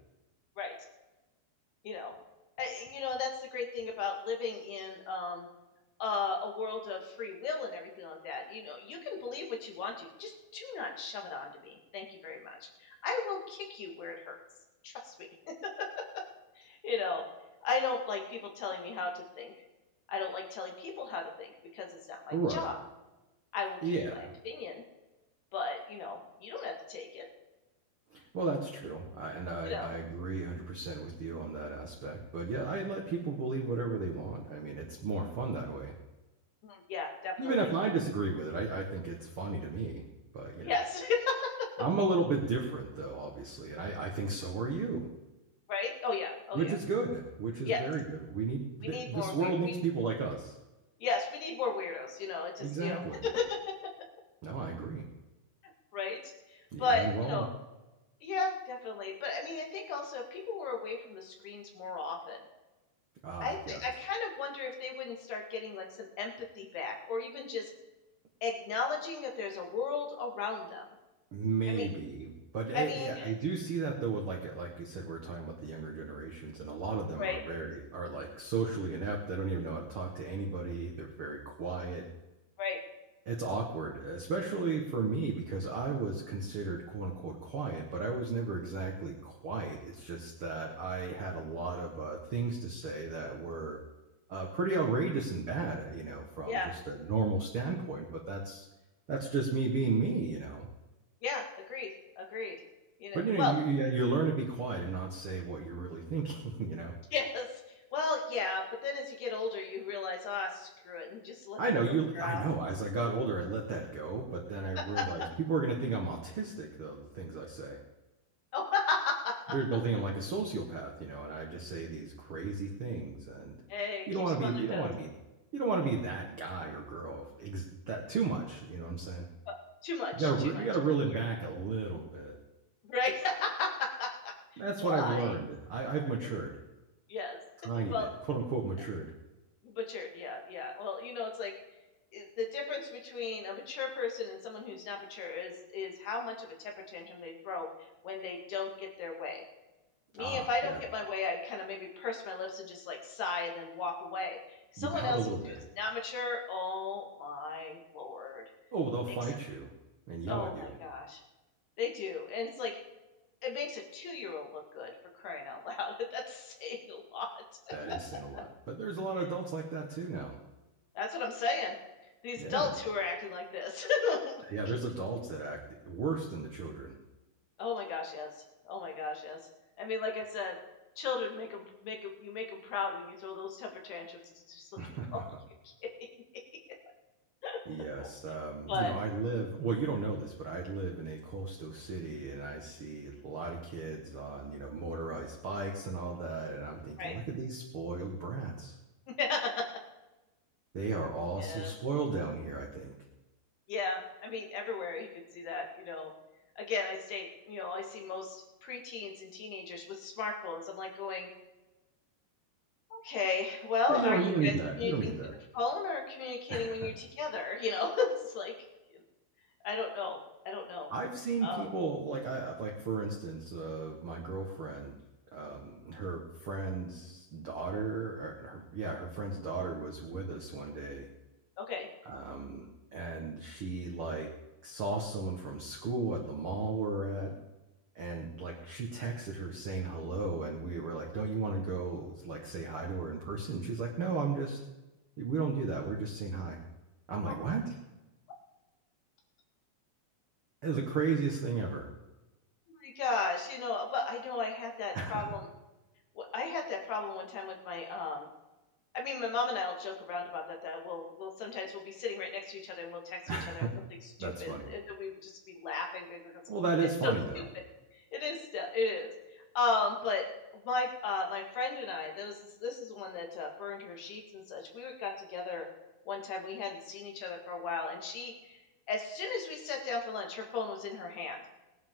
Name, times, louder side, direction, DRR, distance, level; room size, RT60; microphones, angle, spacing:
voice 1, 2.6-5.5 6.0-14.4 14.8-15.1 15.5-16.2 16.6-17.3 17.6-19.5 20.1-22.8 23.5-23.8 24.1-24.8 25.5-27.3 29.6-29.9 36.6-37.7 40.6-41.7 45.7-46.7 47.7-47.8 48.8-49.7 51.0-53.9 55.9-56.2 56.5-57.5 58.2-62.4 63.4-67.7 68.4-70.9 71.7-71.9 72.7-73.3 77.2-77.4 82.6-82.8 96.5-96.7 101.2-101.9 102.2-102.6 103.0-103.5 107.1-107.5 107.9-111.6 111.9-112.4 114.9-115.0 118.5-119.5 123.7-124.1 124.4-124.9 129.5-129.6 129.8-130.3 131.0-131.1 132.8-135.4 137.1-137.4 137.9-138.1 139.6-141.5 142.1-147.7 148.0-149.4 150.1-155.2 155.8-158.4 160.3-161.2 161.8-162.8 163.4-167.4 167.9-168.0 171.0-171.8 172.2-174.4 177.6-178.3 178.7-179.4 179.8-180.6 181.0-184.2 184.5-184.7 185.1-185.2 185.7-185.9 187.4-187.6 188.0-188.1 188.7-189.0 197.0-197.2 199.2-199.7 201.4-201.7 203.7-206.1 206.6-211.3 212.9-215.1 215.5-218.5 218.9-219.0 219.6-220.2 220.5-220.9 221.4-221.7 231.6-231.9 247.3-247.4 252.8-255.5 256.2-258.3 258.9-263.7 264.2-266.4 267.0-267.1 268.1-270.3 270.5-275.7 276.1-278.6 278.9-281.4, left 4 dB, 80° left, 3 dB, 3.9 m, -35 dB
voice 2, 22.3-22.6 23.8-24.3 28.1-35.9 37.4-40.0 40.3-40.7 41.8-45.1 46.5-50.6 52.6-53.2 54.4-55.1 56.7-57.4 63.2-63.8 71.3-82.1 83.2-93.8 94.3-98.6 99.1-100.7 103.1-106.9 111.6-117.8 119.5-123.5 124.1-125.1 125.5-129.3 130.1-132.4 134.6-136.6 137.6-139.1 150.2-150.8 154.8-155.5 158.7-159.7 160.1-160.8 167.7-170.4 172.4-172.8 174.5-175.6 175.9-176.9 184.8-185.2 187.6-198.8 200.7-202.9 213.9-215.3 216.5-216.9 220.9-224.9 225.3-231.1 232.0-234.3 234.6-237.3 237.9-244.6 245.2-246.6 247.1-247.7 250.6-251.9 254.9-255.3 263.3-263.7 264.2-264.7 266.5-267.5, right 4 dB, 75° right, 1 dB, 1.2 m, -34 dB
20.0 x 10.5 x 3.7 m, 1.0 s
omnidirectional pair, 4.7 m